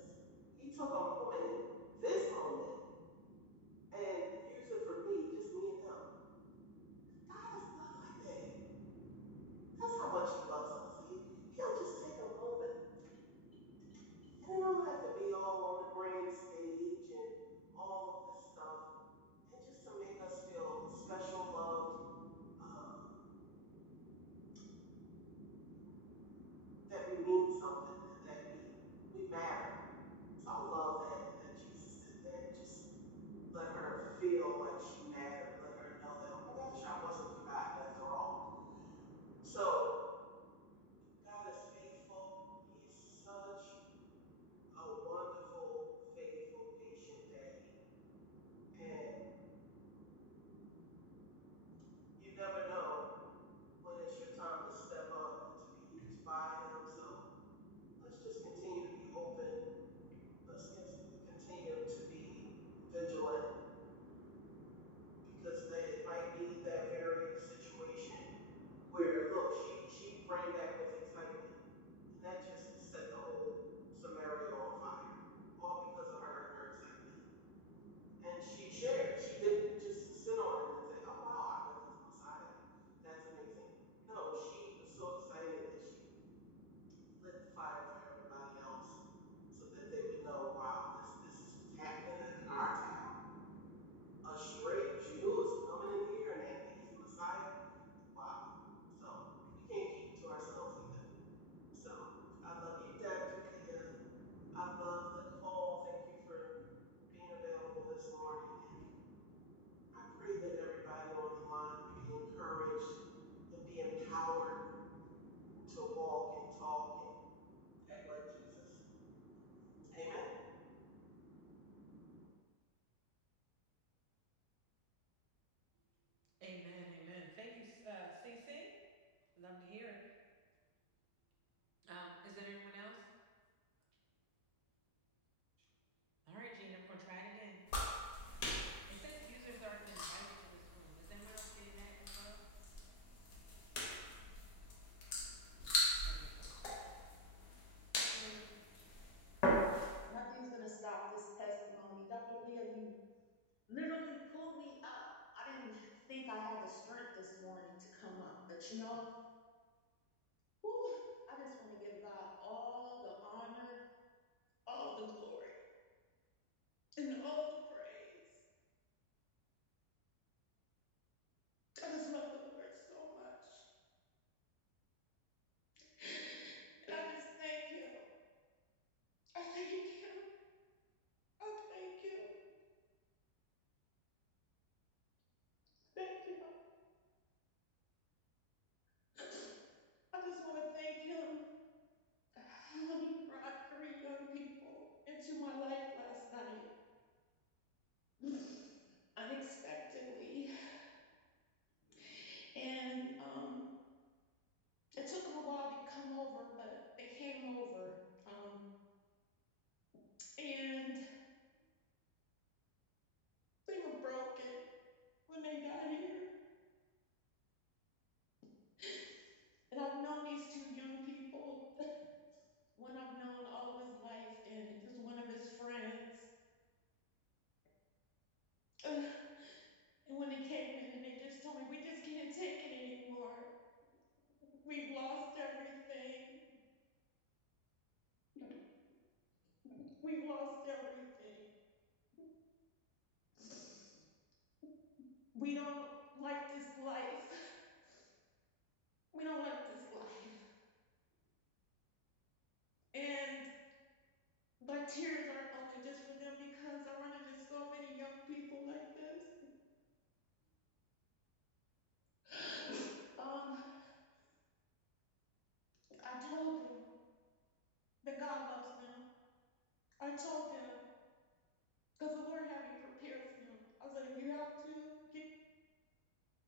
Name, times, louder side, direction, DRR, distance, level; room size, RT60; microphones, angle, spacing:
voice 1, 0.0-122.3, equal, 55° right, -10 dB, 0.5 m, -46 dB
voice 2, 126.4-128.7 129.4-130.2 131.8-133.1 136.3-137.6 138.9-142.4 146.0-146.7, right 2 dB, 75° right, -2 dB, 1.1 m, -53 dB
sound 1, 137.7-150.1, left 1 dB, 85° left, 1.4 m, -42 dB
voice 3, 148.1-148.4 150.1-152.9 153.7-155.1 155.3-159.0 160.6-161.0 161.3-163.8 164.7-165.5 167.0-168.2 171.8-173.6 175.8-178.0 179.3-180.3 181.4-182.3 186.0-186.5 189.1-189.6 190.1-191.4 192.3-196.7 198.2-201.0 201.9-203.7 204.9-208.0 208.2-208.6 210.4-211.2 213.7-214.6 215.3-216.3 218.8-219.2 219.7-222.0 222.8-226.2 228.8-229.7 230.1-233.5 234.6-236.4 238.4-238.6 239.6-241.4 243.4-244.0 245.0-245.1 245.3-245.9 246.1-248.1 249.1-250.5 252.9-253.4 254.6-259.5 262.2-264.0 266.0-266.9 268.0-269.0 270.0-270.9 272.0-275.2, left 2 dB, 70° left, -4 dB, 1.1 m, -47 dB
3.7 x 3.0 x 2.3 m, 1.5 s
omnidirectional pair, 1.8 m